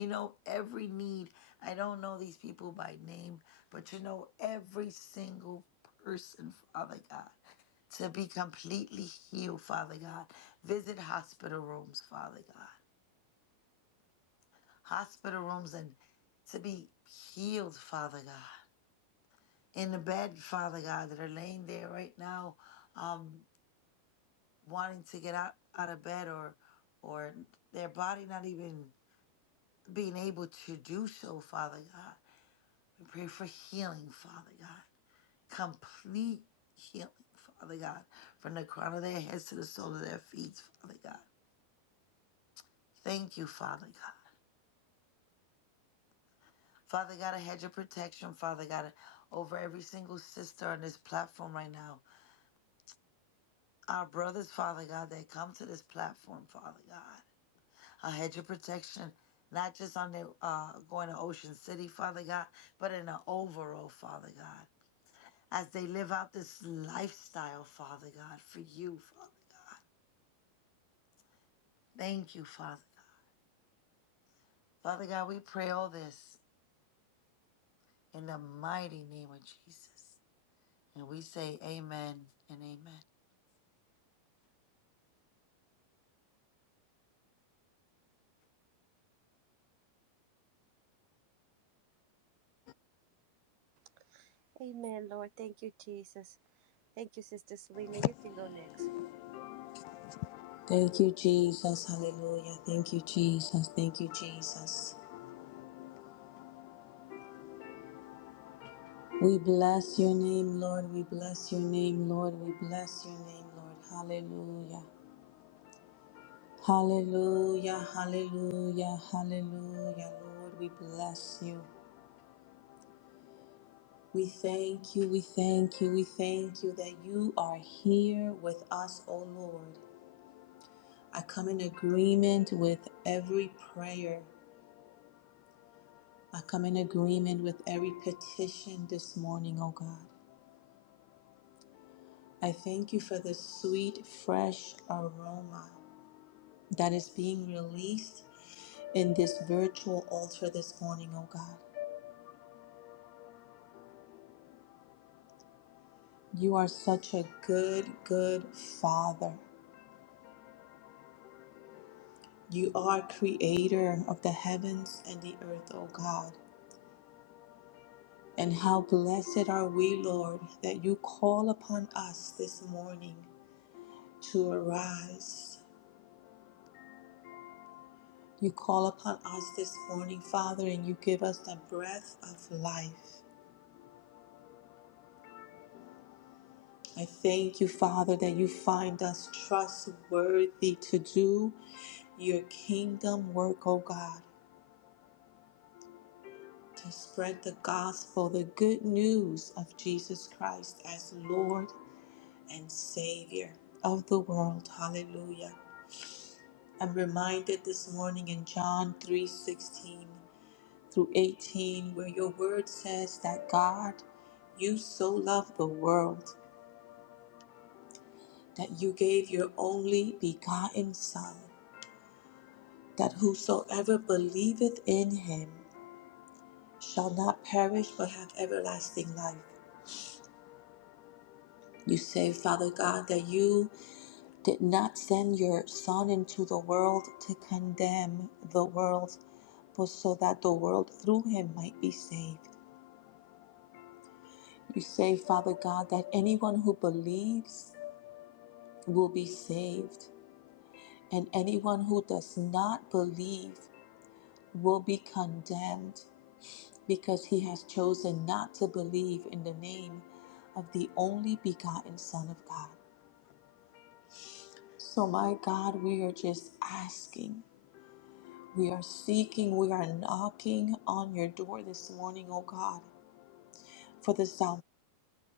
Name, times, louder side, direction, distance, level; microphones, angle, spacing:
voice 1, 0.0-5.6 6.0-7.6 7.9-12.8 14.7-15.9 16.5-18.7 19.7-23.4 24.7-27.5 27.7-28.9 29.9-32.4 33.0-34.9 35.5-36.5 36.8-41.2 43.0-44.2 46.4-46.5 46.9-52.4 53.9-57.2 57.7-59.2 59.5-64.7 65.1-69.8 72.0-73.1 74.8-76.4 78.1-79.9 81.0-83.0, left 12 dB, 70° left, 3.3 m, -41 dB
voice 2, 94.1-96.4 96.6-96.7 97.0-98.9, right 11 dB, 75° right, 3.7 m, -45 dB
voice 3, 98.8-135.0 135.7-136.0 136.3-140.6 141.7-194.6 195.7-262.8 263.7-267.4 267.7-274.6, left 17 dB, 85° left, 2.8 m, -34 dB
omnidirectional pair, 4.6 m